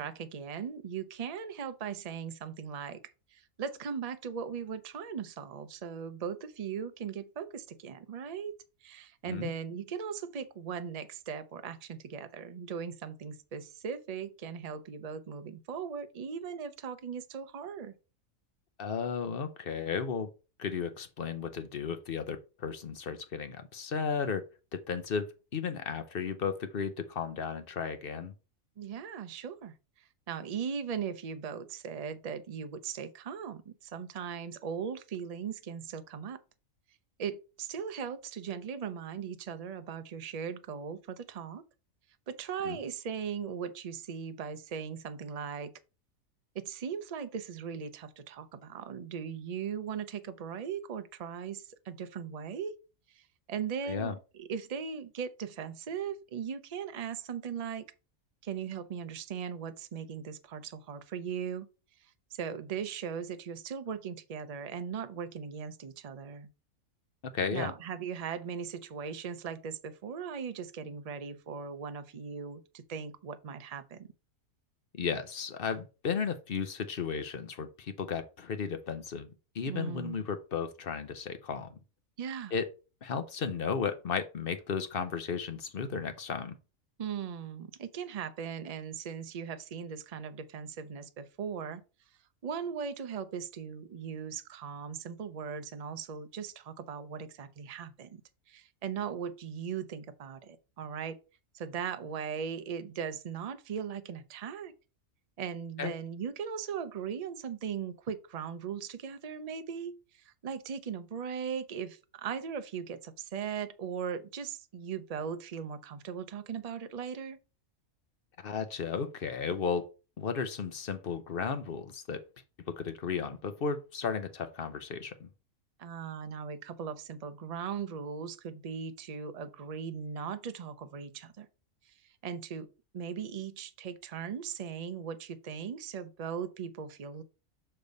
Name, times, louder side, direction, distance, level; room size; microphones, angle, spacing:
voice 1, 0.0-3.0 3.3-8.5 8.8-17.9 28.8-29.8 30.3-36.4 37.2-41.6 42.3-45.7 46.5-52.7 53.1-57.8 58.4-61.7 62.3-66.5 67.5-74.1 79.7-80.2 82.2-82.5 87.0-91.8 92.4-98.2 98.5-101.2 101.5-104.7 105.4-117.4 125.8-131.5 131.9-132.0 132.2-132.7 132.9-137.2, right 7 dB, 50° right, 0.4 m, -38 dB
voice 2, 18.8-20.3 20.6-24.5 24.7-25.3 25.5-28.3 42.6-42.8 53.9-54.1 67.3-67.7 74.9-79.3 79.5-81.7 82.5-82.7 83.0-86.6 105.8-105.9 118.4-119.9 120.2-122.2 122.7-125.3, left 6 dB, 50° left, 0.8 m, -34 dB
6.8 x 3.3 x 5.1 m
omnidirectional pair, 1.4 m